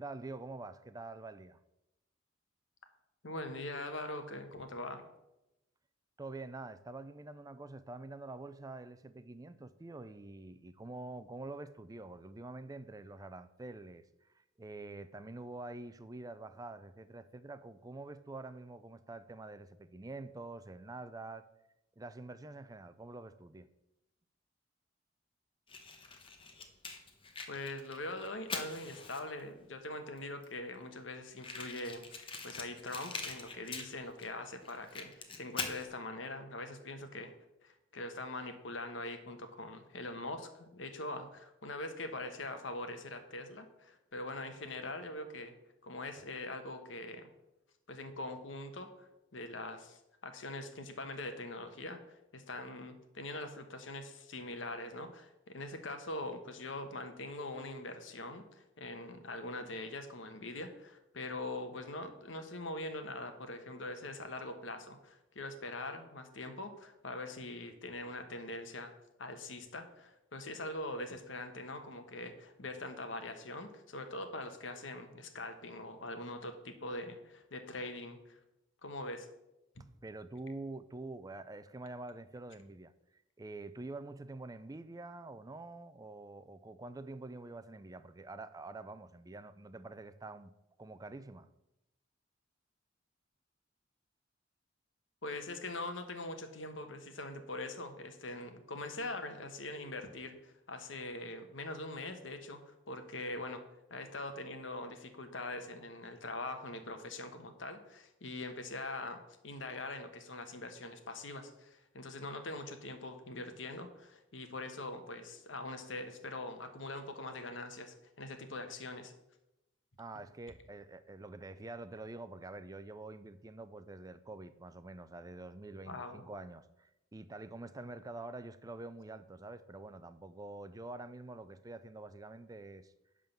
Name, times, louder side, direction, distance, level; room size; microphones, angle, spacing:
voice 1, 0.0-1.6 6.2-21.4 22.0-23.7 80.0-90.5 90.8-91.5 120.0-132.9, right 2 dB, 20° right, 0.4 m, -47 dB
voice 2, 3.2-5.0 27.5-37.3 37.6-45.5 45.8-47.3 47.9-48.9 49.3-68.9 69.2-78.4 78.8-79.3 95.2-103.6 103.9-119.1 125.9-126.2, left 2 dB, 75° left, 1.1 m, -43 dB
Fire, 25.7-29.5 30.2-30.3 30.4-30.5 30.7-30.8 31.4-34.3 34.6-35.8, left 4 dB, 25° left, 1.0 m, -43 dB
10.5 x 3.8 x 7.1 m
head